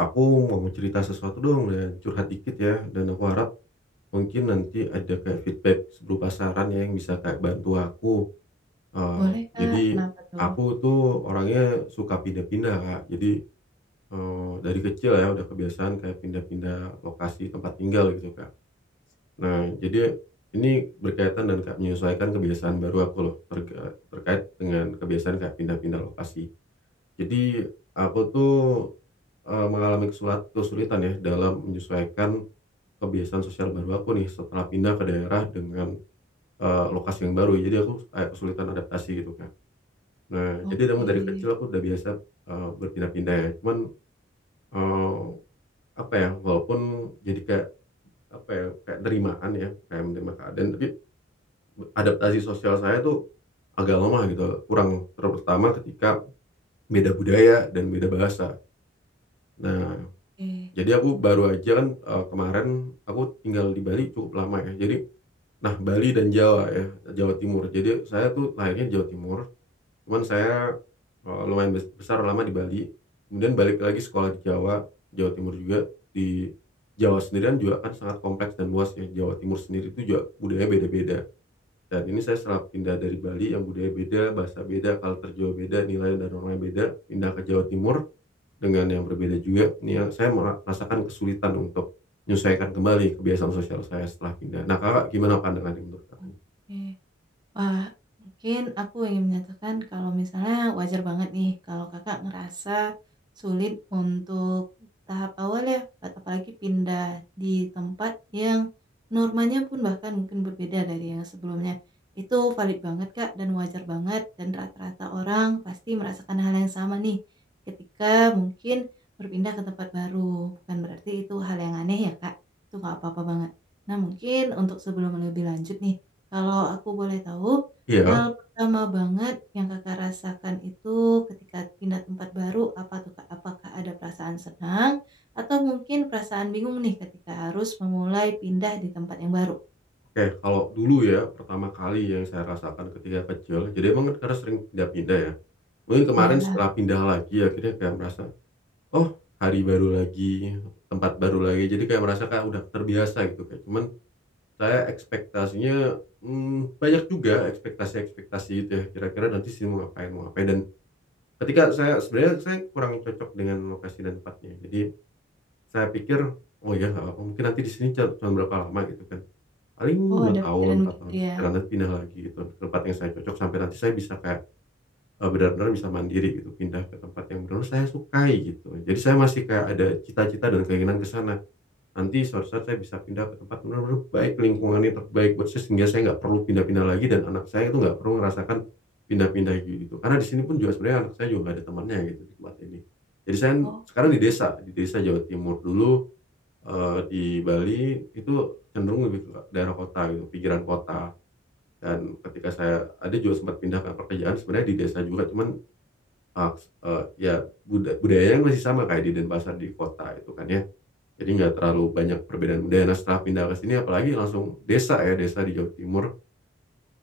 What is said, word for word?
Aku mau cerita sesuatu dong dan curhat dikit ya, dan aku harap mungkin nanti ada kayak feedback berupa saran ya yang bisa kayak bantu aku. Eee, Boleh Kak, jadi kenapa tuh? aku tuh orangnya suka pindah-pindah, Kak. Jadi, eee, dari kecil ya udah kebiasaan kayak pindah-pindah lokasi tempat tinggal gitu, Kak. Nah, jadi ini berkaitan dan kayak menyesuaikan kebiasaan baru aku loh, terga terkait dengan kebiasaan kayak pindah-pindah lokasi. Jadi aku tuh, eee, mengalami kesulat kesulitan ya dalam menyesuaikan kebiasaan sosial baru aku nih setelah pindah ke daerah dengan, eee, lokasi yang baru. Jadi aku kayak kesulitan adaptasi gitu, Kak. Nah, jadi memang Oke, dari kecil aku udah biasa, eee, berpindah-pindah ya. Cuman, eee, apa ya, walaupun jadi kayak, apa ya, kayak nerimaan ya, kayak menerima keadaan, tapi adaptasi sosial saya tuh agak lemah gitu, kurang, terutama ketika beda budaya dan beda bahasa. Nah, oke. jadi aku baru aja kan, eee, kemarin aku tinggal di Bali cukup lama ya. Jadi nah Bali dan Jawa ya, Jawa Timur. Jadi saya tuh lahirnya di Jawa Timur, cuman saya, eee, lumayan bes besar lama di Bali, kemudian balik lagi sekolah di Jawa, Jawa Timur juga. Di Jawa sendirian juga kan sangat kompleks dan luas ya, Jawa Timur sendiri itu juga budayanya beda-beda. Dan ini saya setelah pindah dari Bali yang budaya beda, bahasa beda, culture Jawa beda, nilai dan normanya beda, pindah ke Jawa Timur dengan yang berbeda juga, nih yang saya merasakan kesulitan untuk menyesuaikan kembali kebiasaan sosial saya setelah pindah. Nah, Kakak gimana pandangannya menurut Kakak? Oke. Wah, mungkin aku ingin menyatakan kalau misalnya wajar banget nih kalau Kakak ngerasa sulit untuk tahap awal ya, apalagi pindah di tempat yang normanya pun bahkan mungkin berbeda dari yang sebelumnya. Itu valid banget Kak dan wajar banget dan rata-rata orang pasti merasakan hal yang sama nih ketika mungkin berpindah ke tempat baru. Bukan berarti itu hal yang aneh ya Kak, itu nggak apa-apa banget. Nah mungkin untuk sebelum lebih lanjut nih, kalau aku boleh tahu, Iya. hal pertama banget yang Kakak rasakan itu ketika pindah tempat baru apa tuh, Kak? Apakah ada perasaan senang atau mungkin perasaan bingung nih ketika harus memulai pindah di tempat yang baru? Oke, kalau dulu ya, pertama kali yang saya rasakan ketika kecil, jadi emang kan karena sering pindah-pindah ya. Mungkin kemarin Iya, setelah pindah lagi akhirnya kayak merasa, "Oh, hari baru lagi, tempat baru lagi." Jadi kayak merasa kayak udah terbiasa gitu, kayak cuman saya ekspektasinya, mmm, banyak juga ekspektasi-ekspektasi itu ya, kira-kira nanti sini mau ngapain mau ngapain, dan ketika saya sebenarnya saya kurang cocok dengan lokasi dan tempatnya. Jadi saya pikir, "Oh ya nggak apa-apa, mungkin nanti di sini ca cuma berapa lama," gitu kan. Paling oh dua ada tahun, pikiran empat begitu tahun, ya? karena nanti pindah lagi gitu, ke tempat yang saya cocok sampai nanti saya bisa kayak, eee, benar-benar bisa mandiri gitu, pindah ke tempat yang benar-benar saya sukai gitu. Jadi saya masih kayak ada cita-cita dan keinginan ke sana. Nanti suatu saat saya bisa pindah ke tempat benar-benar baik, lingkungannya terbaik buat saya sehingga saya nggak perlu pindah-pindah lagi dan anak saya itu nggak perlu merasakan pindah-pindah gitu. Karena di sini pun juga sebenarnya anak saya juga nggak ada temannya gitu di tempat ini. Jadi saya sekarang di desa, di desa Jawa Timur. Dulu, eee, di Bali itu cenderung lebih ke daerah kota gitu, pinggiran kota. Dan ketika saya ada juga sempat pindah ke pekerjaan sebenarnya di desa juga, cuman, aks eee, ya buda budayanya masih sama kayak di Denpasar di kota itu kan ya. Jadi nggak terlalu banyak perbedaan budaya. Nah, setelah pindah ke sini apalagi langsung desa ya, desa di Jawa Timur,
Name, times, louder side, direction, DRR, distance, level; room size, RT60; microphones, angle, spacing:
voice 1, 0.0-3.5 4.1-5.4 5.6-5.8 6.0-8.2 8.9-10.0 10.4-13.4 14.1-16.9 17.2-18.5 19.4-20.1 20.5-23.9 24.3-26.5 27.2-27.7 28.0-28.9 29.5-32.4 33.0-36.0 36.6-39.5 40.3-42.2 42.5-43.9 44.7-45.3 46.0-47.6 48.5-50.9 51.9-53.2 53.8-56.2 56.9-58.5 59.6-60.1 60.8-65.0 65.6-69.4 70.1-70.7 71.2-71.8 72.1-72.9 73.3-74.8 75.1-75.8 76.1-76.5 77.0-81.2 81.9-88.0 88.6-91.7 92.3-96.0 96.2-96.3 127.9-128.2 140.1-143.2 143.5-145.3 145.9-148.3 148.9-149.1 149.4-150.6 150.9-153.3 153.7-153.9 154.6-154.9 155.3-155.9 156.2-157.5 157.8-158.0 158.3-160.6 161.4-163.0 163.3-164.9 165.7-166.3 166.6-169.2 169.8-172.5 172.8-173.1 173.4-174.4 175.2-181.4 181.9-183.3 183.6-188.6 189.1-192.1 192.4-192.8 193.3-196.0 196.6-198.5 198.7-201.1 201.8-202.1 202.4-205.5 206.3-206.5 206.8-210.6 211.2-216.1, left 1 dB, 80° left, 3 dB, 1.4 m, -24 dB
voice 2, 9.2-10.6 40.6-41.4 60.4-60.7 96.2-96.3 96.7-96.9 97.5-97.9 98.2-102.9 103.4-104.6 105.1-105.8 106.3-108.7 109.1-111.8 112.3-117.2 118.0-118.8 119.2-119.6 119.9-122.3 122.7-123.5 123.9-125.9 126.3-127.6 128.1-128.3 128.6-131.2 131.5-133.0 133.4-135.0 135.5-136.9 137.3-139.5 146.2-146.6 170.1-171.5 193.6-193.8, right 1 dB, 20° right, 4 dB, 0.9 m, -27 dB
4.7 x 3.5 x 2.8 m, 0.27 s
head